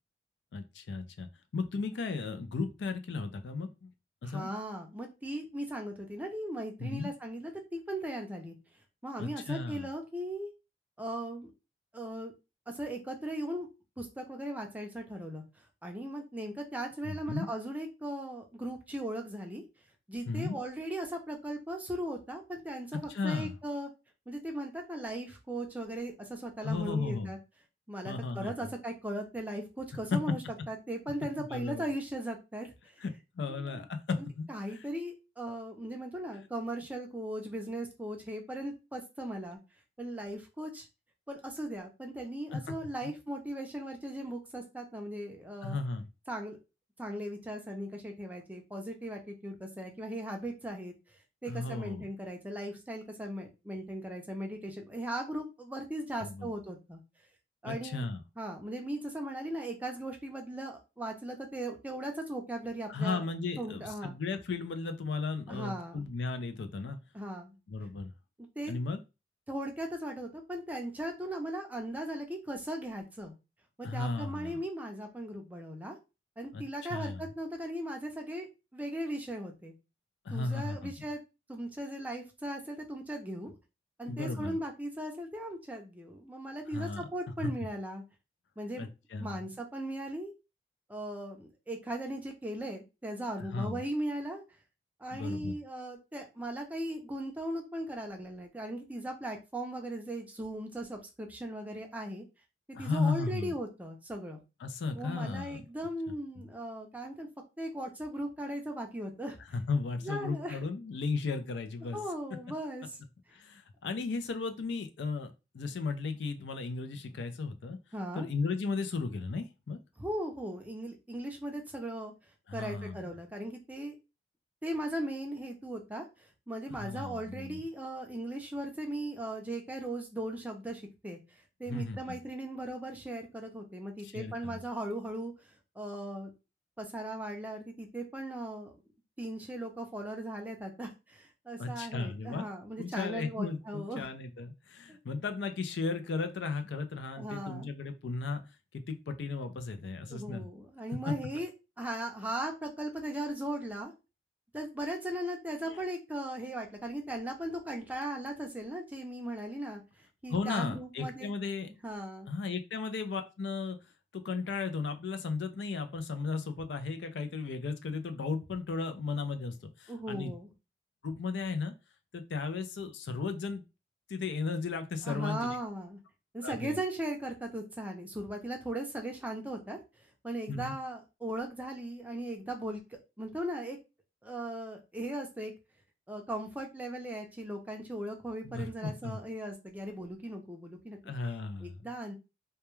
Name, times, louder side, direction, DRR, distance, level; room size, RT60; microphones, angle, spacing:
voice 1, 0.5-1.3 1.5-3.9 4.2-4.5 6.8-7.1 9.2-9.9 17.0-17.5 20.3-20.6 23.1-23.5 26.6-27.3 28.0-28.7 30.1-30.2 31.4-31.9 33.0-34.5 42.5-42.6 43.0-43.1 45.6-46.1 51.5-52.0 56.2-56.5 57.7-58.2 62.9-67.0 67.7-68.1 68.7-69.0 73.8-74.6 76.5-76.6 76.9-77.2 80.3-80.9 84.1-84.6 86.7-87.1 87.4-87.5 88.8-89.5 93.4-93.8 95.1-95.5 102.7-103.5 104.6-105.7 109.5-112.0 113.3-117.8 118.2-119.8 122.5-123.1 126.7-127.6 131.7-132.2 134.0-134.6 141.6-142.5 142.8-148.4 148.7-150.5 151.1-151.2 155.7-155.8 160.3-161.7 162.3-163.8 164.1-170.3 171.0-171.7 172.1-173.6 174.1-175.6 176.4-176.8 180.5-180.7 188.4-189.2 191.1-191.7, left 4 dB, 80° left, 8 dB, 0.4 m, -35 dB
voice 2, 4.2-8.6 9.0-10.5 11.0-11.5 11.9-12.3 12.7-13.7 14.0-15.4 15.8-19.6 20.1-23.9 24.3-27.4 27.9-30.4 30.7-32.7 33.5-33.8 34.5-39.6 40.0-40.9 41.3-45.8 46.3-46.6 47.0-50.9 51.4-57.0 57.6-58.0 58.4-63.2 63.6-64.1 65.5-66.1 67.1-67.5 68.6-68.7 69.5-73.3 73.8-76.0 76.4-79.7 80.3-81.2 81.5-83.5 84.0-88.0 88.6-88.9 89.2-90.3 90.9-94.4 95.0-102.2 102.7-104.4 104.9-107.3 107.6-109.4 110.0-110.6 111.9-113.0 117.9-118.3 120.0-122.1 122.5-124.0 124.6-131.2 131.6-135.3 135.8-136.3 136.8-138.7 139.2-144.1 144.9-145.0 147.2-147.7 150.1-151.5 151.8-153.9 154.5-159.8 160.2-161.3 161.8-162.3 169.9-170.5 175.0-176.0 176.3-179.8 180.2-182.8 183.2-183.8 184.2-185.5 186.1-191.1 191.6-192.1, right 1 dB, 10° right, 2 dB, 0.4 m, -38 dB
2.2 x 2.2 x 3.0 m, 0.28 s
head